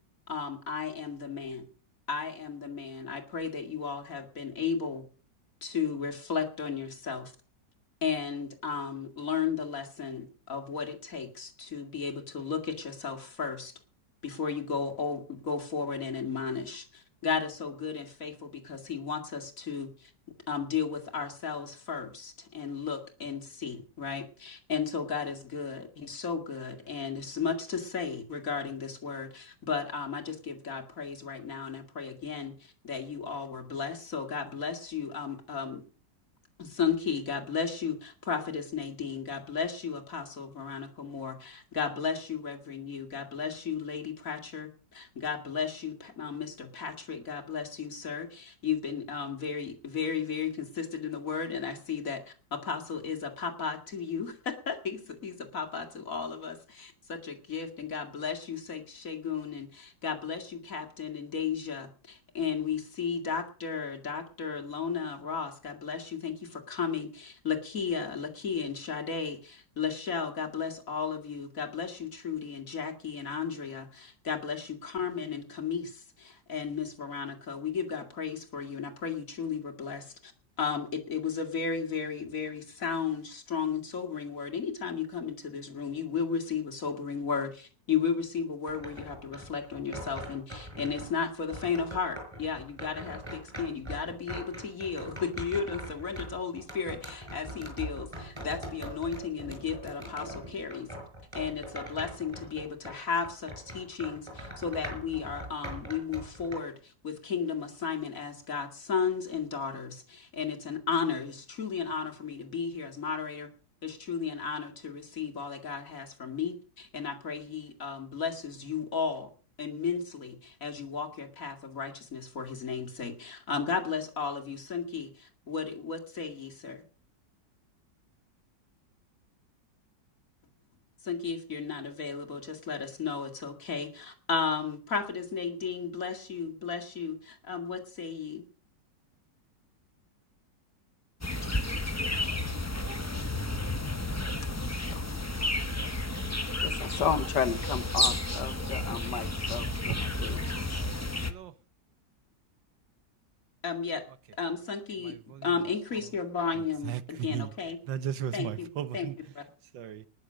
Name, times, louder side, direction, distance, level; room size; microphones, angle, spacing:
voice 1, 0.3-1.7 2.1-5.1 5.6-7.3 8.0-13.7 14.2-20.1 20.5-35.8 36.6-80.3 80.6-100.9 101.3-113.5 113.8-119.3 119.6-126.8 131.0-138.4 153.6-154.0 154.4-155.1 155.4-157.8 158.3-159.1 159.4-159.5, left 6 dB, 50° left, 2.6 m, -34 dB
sound 1, 88.7-91.1 91.5-103.0 103.2-106.6, right 1 dB, 15° right, 6.1 m, -42 dB
sound 2, 141.2-151.3, left 2 dB, 15° left, 0.5 m, -31 dB
voice 2, 146.6-150.4 150.7-150.8, left 8 dB, 70° left, 1.7 m, -33 dB
voice 3, 150.3-150.9 151.2-151.5 155.0-155.5 156.8-157.5 157.9-159.1 159.7-160.0, right 10 dB, 90° right, 1.6 m, -36 dB
20.0 x 7.3 x 6.4 m
omnidirectional pair, 1.9 m